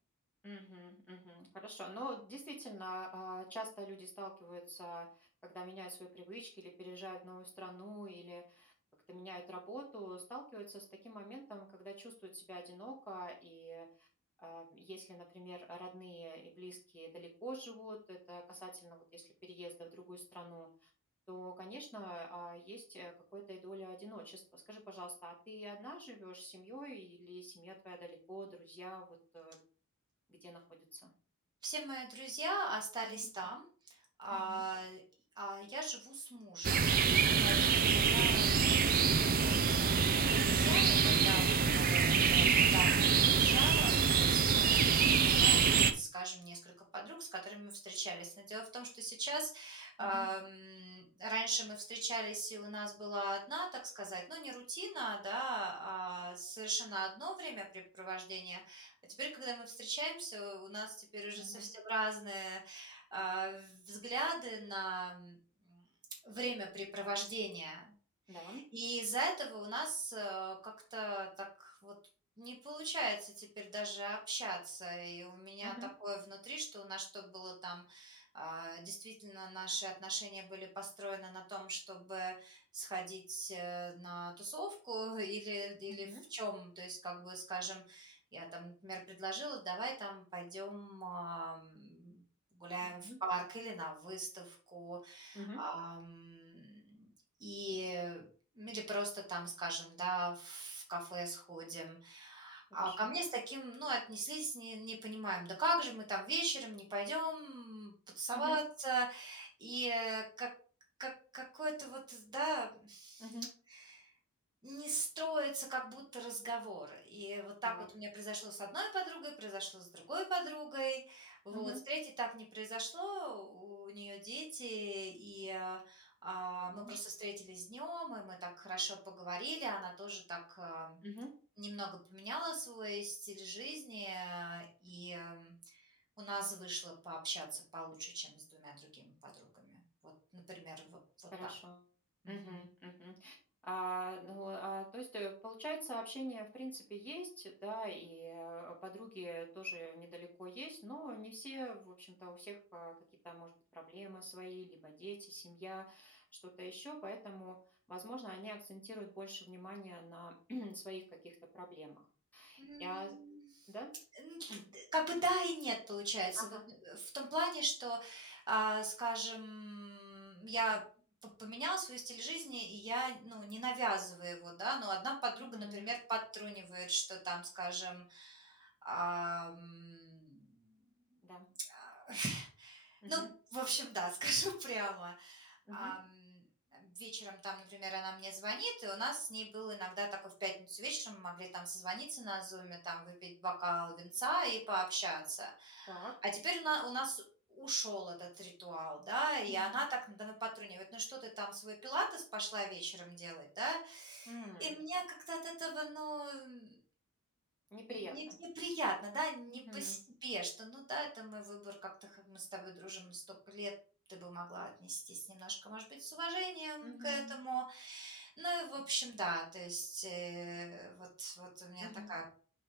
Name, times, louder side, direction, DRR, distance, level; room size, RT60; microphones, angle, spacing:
voice 1, 0.4-8.7 9.1-14.1 14.4-20.9 21.3-29.6 30.3-31.1 33.0-33.3 34.3-34.6 45.3-45.5 50.0-50.3 61.3-61.7 68.3-68.6 75.6-75.9 85.9-86.2 92.8-93.2 95.3-95.6 102.8-103.1 108.3-108.6 113.2-113.5 117.6-117.9 121.5-121.8 126.6-127.0 131.0-131.3 141.3-141.8 142.3-152.9 153.2-162.0 162.3-163.2 163.7-163.9 164.5-164.7 166.3-166.6 175.4-175.9 181.2-181.5 183.0-183.3 185.7-185.9 195.9-196.1 199.5-199.8 204.3-204.7 207.7-208.4 209.5-210.0 216.8-217.3 221.8-222.1, right 1 dB, 5° left, -1 dB, 1.8 m, -47 dB
voice 2, 31.6-35.0 35.4-36.9 37.2-65.4 65.7-65.8 66.2-67.9 68.3-71.9 72.4-75.7 76.0-92.2 92.6-97.1 97.4-98.2 98.5-110.5 111.0-113.3 113.7-114.1 114.6-131.0 131.6-135.9 136.2-141.0 141.4-141.5 142.2-142.6 162.6-163.7 164.2-166.5 166.8-170.8 171.4-180.6 181.7-186.4 186.7-197.2 197.5-206.8 207.9-210.0 210.2-213.7 214.1-222.3, right 2 dB, 20° right, -1 dB, 2.1 m, -40 dB
sound 1, 36.6-45.9, right 6 dB, 40° right, 0.6 m, -27 dB
5.5 x 5.2 x 4.9 m, 0.39 s
head